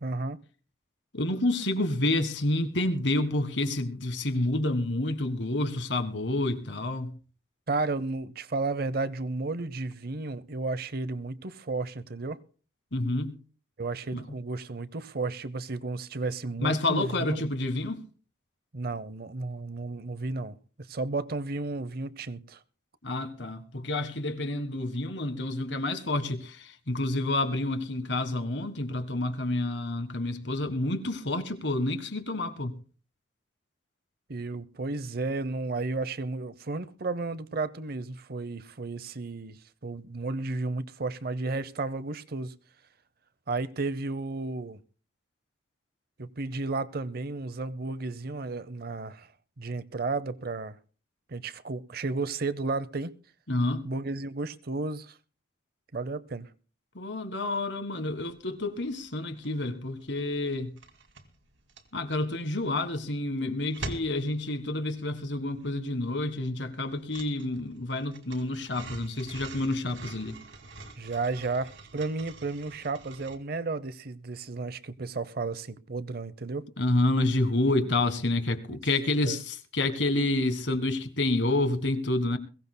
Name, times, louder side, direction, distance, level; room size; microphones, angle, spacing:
voice 1, 0.0-0.4 7.7-12.4 13.8-17.4 18.7-20.6 20.9-22.6 34.3-42.5 43.5-44.8 46.2-49.3 49.6-50.8 51.3-53.1 53.8-55.2 55.9-56.5 71.0-76.6 78.7-78.8 79.2-79.4, right 3 dB, 55° right, 0.7 m, -33 dB
voice 2, 1.1-7.2 12.9-13.3 14.1-14.2 16.6-18.0 23.0-32.7 53.5-53.8 56.9-60.8 61.9-70.4 76.8-82.4, left 2 dB, 70° left, 1.6 m, -29 dB
sound 1, 58.3-58.4 58.7-59.7 59.9-73.4, right 2 dB, 85° right, 2.3 m, -45 dB
22.0 x 16.5 x 2.2 m
head